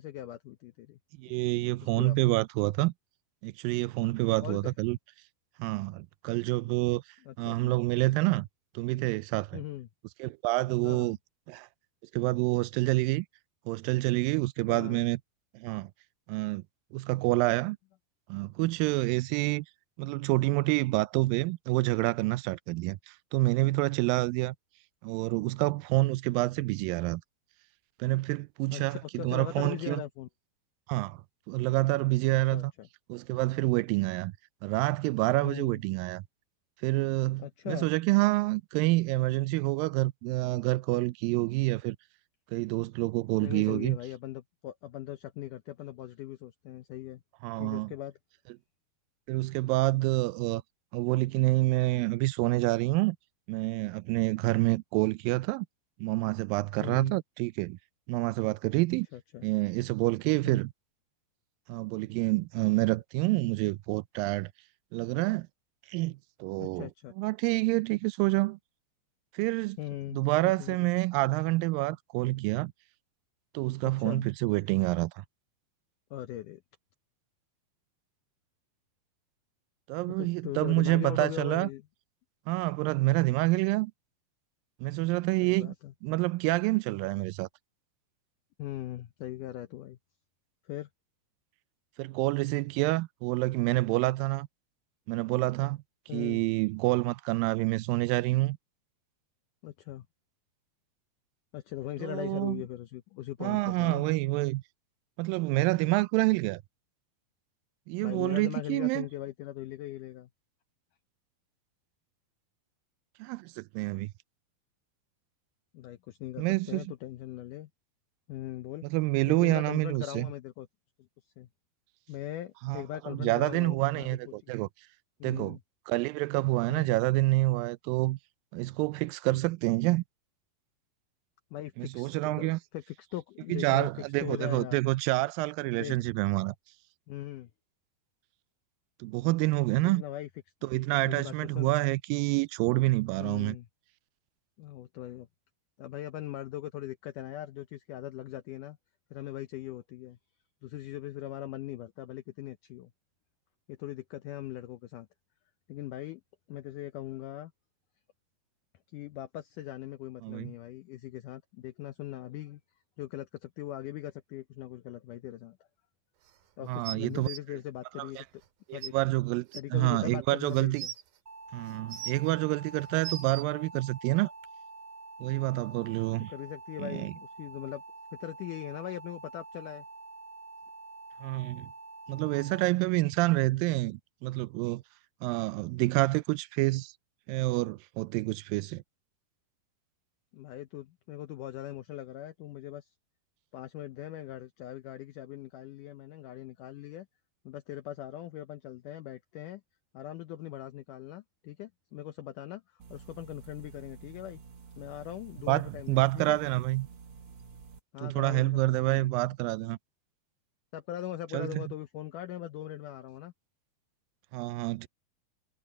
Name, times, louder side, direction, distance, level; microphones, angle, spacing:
voice 1, 0.0-1.0 2.0-2.4 4.4-4.7 7.3-7.8 9.5-9.9 10.8-11.1 14.7-15.1 28.7-30.3 32.3-32.9 35.4-35.8 37.4-37.9 43.4-47.2 47.6-48.1 56.8-57.2 59.1-59.5 60.4-60.6 66.6-67.1 69.8-70.9 73.8-74.3 76.1-76.6 80.1-81.8 85.4-85.9 88.6-90.0 90.7-90.9 96.1-96.5 99.6-100.1 101.5-104.0 108.0-110.3 115.7-117.7 118.3-118.9 119.3-120.7 121.0-121.1 121.4-121.5 122.1-124.5 125.2-125.6 126.7-127.0 131.5-133.9 134.2-134.8 135.7-135.9 137.1-137.5 139.8-140.3 141.0-141.7 143.2-143.7 144.6-145.3 145.8-148.8 149.1-150.2 150.6-152.9 153.7-155.1 155.7-156.2 156.5-157.5 158.9-162.6 163.0-165.6 166.6-168.3 168.7-168.9 169.5-170.9 176.3-177.8 178.2-179.9 190.3-192.9 193.5-197.1 197.5-199.6 199.9-204.4 204.8-206.4 207.9-209.1 210.7-213.3, left 13 dB, 80° left, 1.9 m, -40 dB
voice 2, 1.2-2.9 3.4-5.0 5.6-7.0 7.4-8.5 8.8-9.6 10.2-11.2 11.5-11.7 12.1-13.3 13.7-15.2 15.5-15.9 16.3-16.6 16.9-17.8 18.3-19.7 20.0-24.6 25.0-27.2 28.0-30.0 30.9-31.2 31.5-32.7 33.1-34.3 34.6-36.2 36.8-42.0 42.5-44.0 47.4-47.9 49.3-50.6 50.9-53.2 53.5-55.7 56.0-57.8 58.1-59.1 59.4-60.7 61.7-64.5 64.9-65.5 65.9-66.9 67.2-68.6 69.3-69.8 70.1-72.7 73.5-75.2 79.9-81.7 82.5-83.9 84.8-85.7 86.0-87.5 92.0-94.5 95.1-95.8 96.1-98.6 102.0-102.6 103.4-104.6 105.2-106.6 107.9-109.1 113.2-114.1 116.4-116.9 118.9-120.3 122.6-124.7 125.2-125.6 125.9-128.2 128.5-130.0 131.8-132.6 133.5-136.6 139.0-140.0 140.6-143.6 160.2-160.5 166.7-167.3 168.0-168.2 168.7-170.8 171.5-174.3 175.2-176.3 176.8-177.1 181.2-181.7 182.1-184.8 185.2-186.9 187.3-188.8 205.5-206.9 208.0-209.8 211.3-211.6 214.3-214.9, right 21 dB, 85° right, 2.0 m, -28 dB
sound 1, 166.8-167.4 168.4-168.5 168.8-168.9 169.5-169.6 170.4-171.0 171.7-172.3 172.8-173.4 174.4-174.5, right 10 dB, 65° right, 3.3 m, -39 dB
sound 2, 171.3-182.7, right 3 dB, 20° right, 5.4 m, -47 dB
sound 3, 202.8-207.8, right 5 dB, 45° right, 1.9 m, -50 dB
omnidirectional pair, 4.6 m